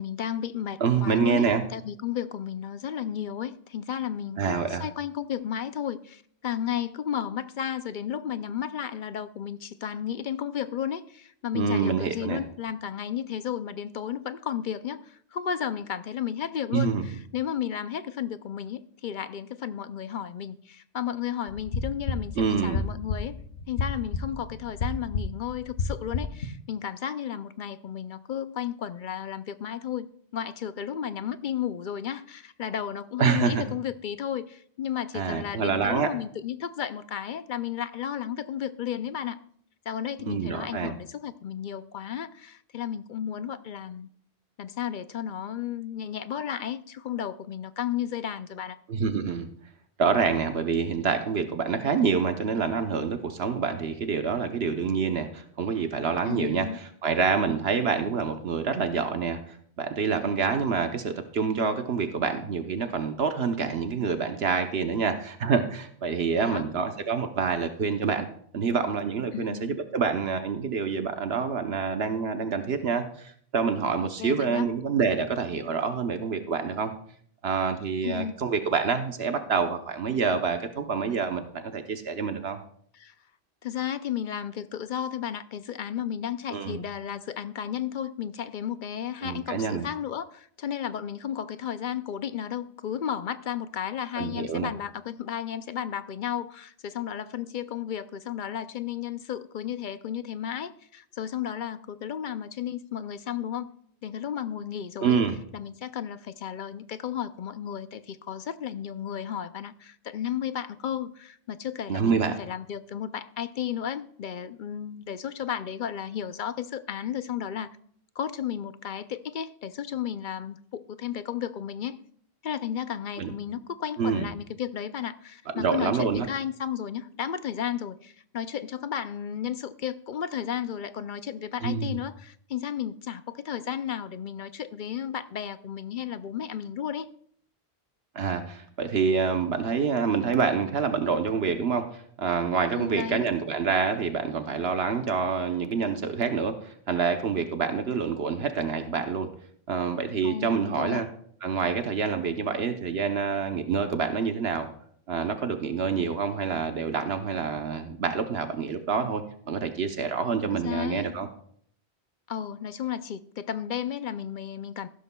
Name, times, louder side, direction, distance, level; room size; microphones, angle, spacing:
voice 1, 0.0-23.4 23.7-30.1 30.3-39.4 39.9-44.1 44.6-48.8 56.3-56.8 66.3-66.6 69.3-69.8 74.0-74.7 78.0-78.4 82.9-83.1 83.6-103.7 104.0-105.2 105.5-117.7 118.2-122.0 122.4-137.1 142.7-143.3 150.2-151.0 160.5-161.1 162.3-164.9, left 9 dB, 60° left, 0.6 m, -33 dB
voice 2, 0.8-1.6 4.4-4.8 11.5-12.4 16.7-17.0 22.4-22.8 33.2-33.6 35.1-36.1 40.2-40.9 48.9-49.5 50.0-68.3 68.5-76.9 77.4-82.6 86.5-86.8 89.2-89.9 94.2-94.7 105.0-105.4 111.9-112.3 123.2-123.3 124.0-124.3 125.5-126.3 131.6-131.9 138.1-141.8 142.2-149.3 149.7-151.1 151.4-154.7 155.1-161.3, right 6 dB, 70° right, 1.0 m, -27 dB
sound 1, 21.5-26.5, left 4 dB, 75° left, 1.2 m, -32 dB
15.0 x 12.5 x 2.3 m
omnidirectional pair, 1.1 m